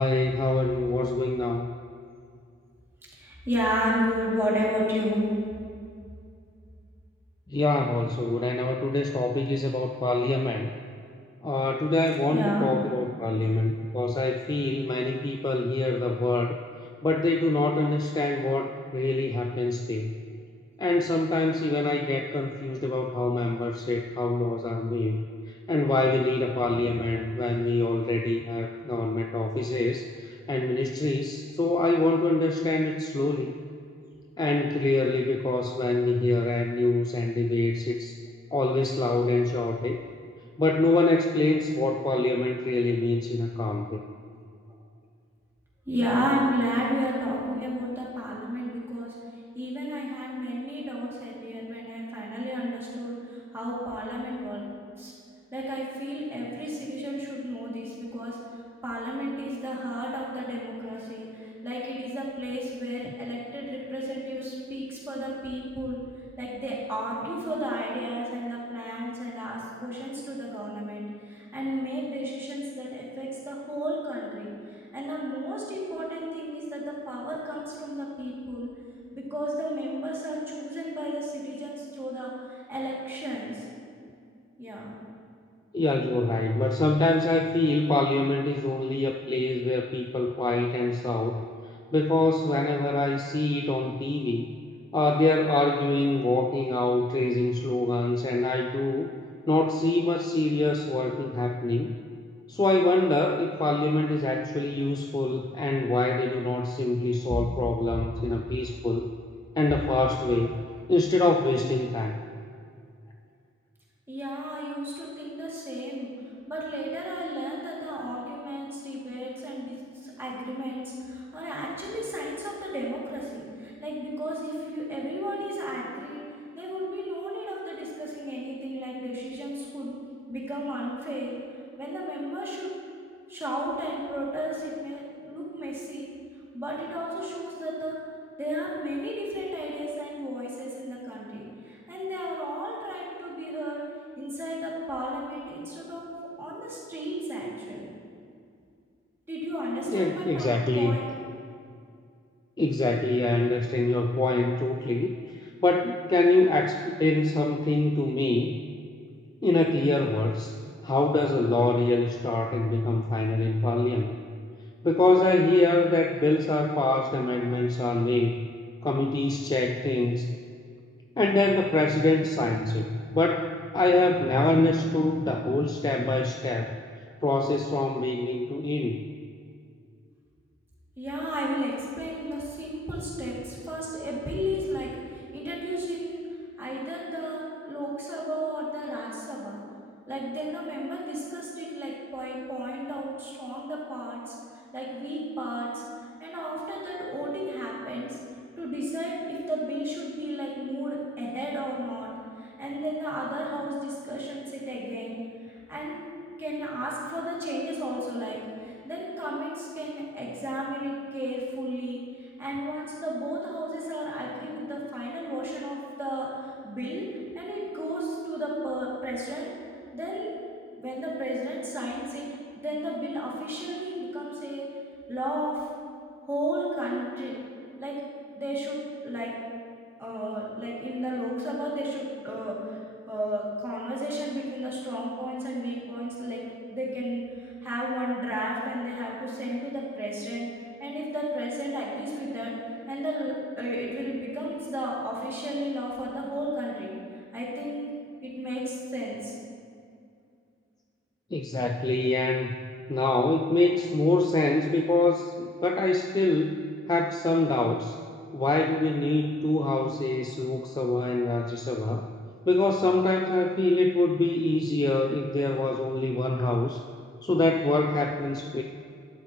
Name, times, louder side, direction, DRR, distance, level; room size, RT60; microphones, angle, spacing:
voice 1, 0.0-1.7 7.5-10.7 11.4-16.6 17.0-20.2 20.8-33.6 34.4-38.1 38.5-40.0 40.6-44.0 85.7-91.4 91.9-94.5 94.9-99.2 99.5-102.0 102.5-109.1 109.6-110.6 110.9-112.2 149.8-151.0 152.6-158.6 159.4-160.5 160.8-164.2 164.8-168.5 168.8-170.4 171.2-176.8 177.2-179.0 251.3-252.5 252.9-258.0 258.3-262.1 262.5-266.8 267.2-268.6, left 2 dB, 20° left, 3 dB, 0.4 m, -25 dB
voice 2, 3.2-5.2 12.3-12.7 45.9-49.1 49.5-54.6 55.0-55.1 55.5-58.4 58.8-66.0 66.4-78.7 79.1-83.6 84.6-84.9 114.1-116.1 116.5-119.8 120.0-126.2 126.5-130.0 130.3-131.3 131.8-132.7 133.3-136.1 136.5-137.9 138.4-143.8 144.2-146.1 146.4-147.9 149.3-151.1 181.0-186.2 186.6-189.6 190.1-194.3 194.7-195.8 196.2-198.2 198.6-202.1 202.4-205.2 205.4-206.0 206.4-208.4 208.6-212.0 212.4-217.1 217.4-219.5 219.9-220.3 220.8-222.3 222.5-224.7 225.1-225.6 226.3-227.3 227.8-228.0 228.4-229.3 230.0-232.8 233.1-236.4 236.7-240.5 240.8-242.5 242.9-246.9 247.3-247.9 248.2-249.3, equal, 15° right, -6 dB, 2.4 m, -33 dB
12.0 x 11.5 x 3.0 m, 2.3 s
head